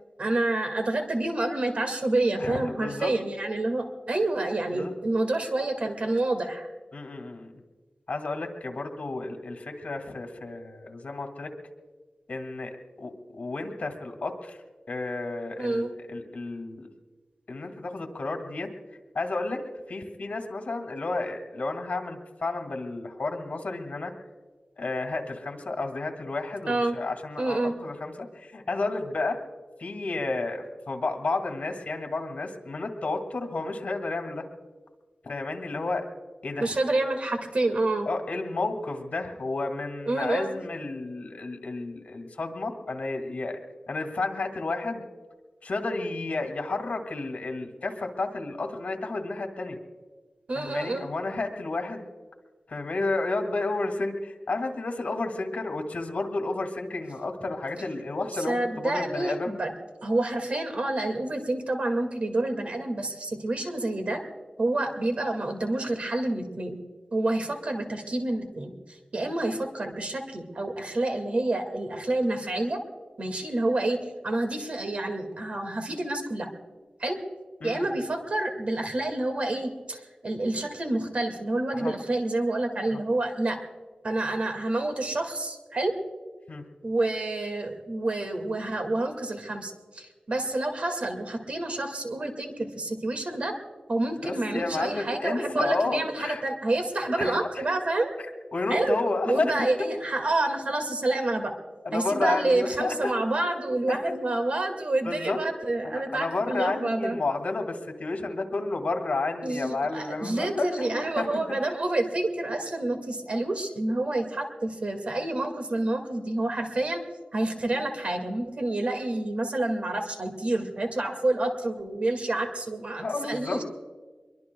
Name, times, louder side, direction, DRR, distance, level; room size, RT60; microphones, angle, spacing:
voice 1, 0.2-6.7 15.6-15.9 26.7-27.0 27.4-27.7 36.6-38.1 40.1-40.5 50.5-51.1 58.5-59.7 60.0-64.2 64.6-66.8 67.1-72.8 73.2-74.0 74.2-76.5 77.0-77.2 77.6-83.6 84.0-85.9 86.8-93.6 93.9-98.1 98.7-99.0 99.3-101.5 101.9-107.2 109.4-117.0 117.3-123.6, right 2 dB, 55° right, 5 dB, 2.0 m, -28 dB
voice 2, 2.3-3.1 4.7-4.9 6.9-7.5 8.1-11.5 12.3-12.7 13.0-14.6 14.9-15.8 16.1-16.9 17.5-18.7 19.1-19.6 19.9-24.1 24.8-29.4 29.8-34.4 35.2-36.0 36.4-36.7 38.1-43.6 43.9-45.0 45.6-49.8 50.6-52.1 52.7-59.6 77.6-78.0 81.7-81.9 82.9-83.0 86.5-86.7 94.2-96.4 97.2-97.6 98.5-99.7 101.8-103.1 103.9-104.0 105.0-105.4 105.8-111.3 117.7-117.8 123.0-123.6, left 3 dB, 65° left, 4 dB, 2.2 m, -31 dB
23.5 x 23.0 x 2.3 m, 1.4 s
wide cardioid pair, 105°, 3 cm